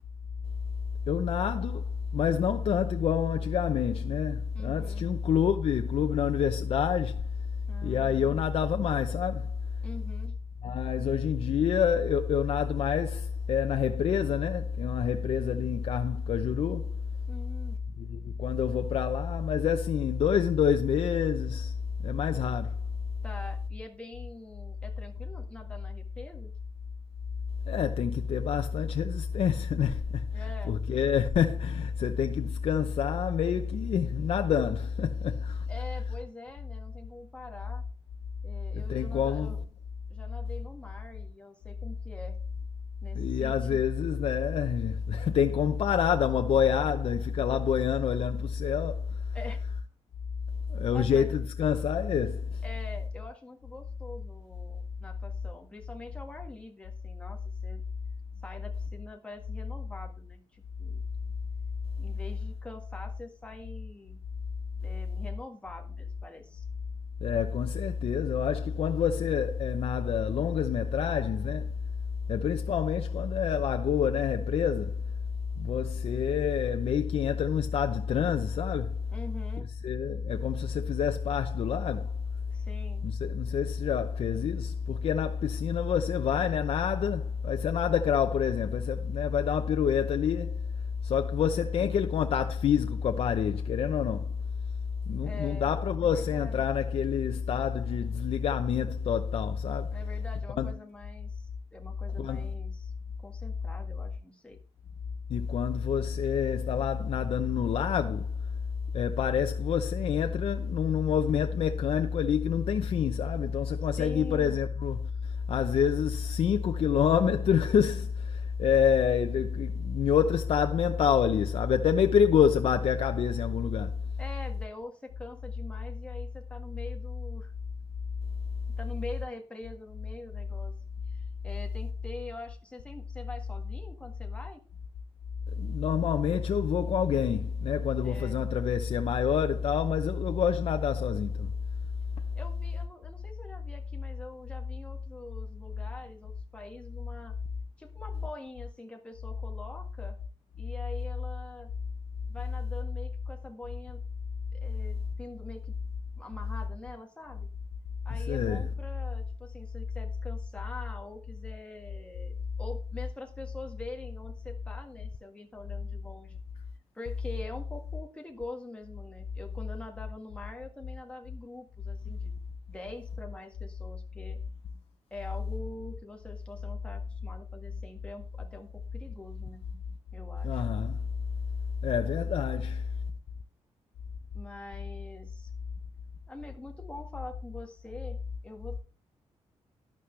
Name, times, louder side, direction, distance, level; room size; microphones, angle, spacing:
voice 1, 1.1-7.3 7.8-9.5 10.6-16.9 18.0-22.8 27.7-35.7 38.7-39.5 43.2-49.4 50.7-52.6 67.2-71.7 72.3-75.0 75.6-79.0 79.8-82.1 83.0-90.7 91.0-94.4 95.1-99.9 100.6-100.7 102.2-102.5 105.3-108.3 108.9-115.0 115.2-124.0 135.5-141.5 158.3-158.7 180.4-181.0 181.8-182.9, left 7 dB, 60° left, 0.7 m, -27 dB
voice 2, 4.5-5.1 7.7-8.4 9.8-10.4 17.3-17.8 23.2-26.5 30.3-30.8 35.7-37.8 38.4-39.6 40.1-42.4 43.0-43.8 49.3-49.6 50.9-51.4 52.6-57.8 58.4-61.0 62.0-64.2 64.8-66.6 79.1-79.7 82.5-83.1 91.8-91.9 95.2-95.7 96.0-96.6 99.9-102.9 103.2-104.6 114.0-114.6 124.2-127.5 128.8-130.7 131.1-134.6 138.0-138.4 142.3-147.3 147.8-150.2 150.6-151.7 152.3-154.0 154.5-155.8 156.1-157.5 158.0-166.4 166.9-172.3 172.7-174.4 175.1-179.6 180.1-180.6 184.3-185.5 186.3-188.8, left 2 dB, 10° left, 1.7 m, -45 dB
12.0 x 11.0 x 3.3 m
wide cardioid pair, 170°, 12 cm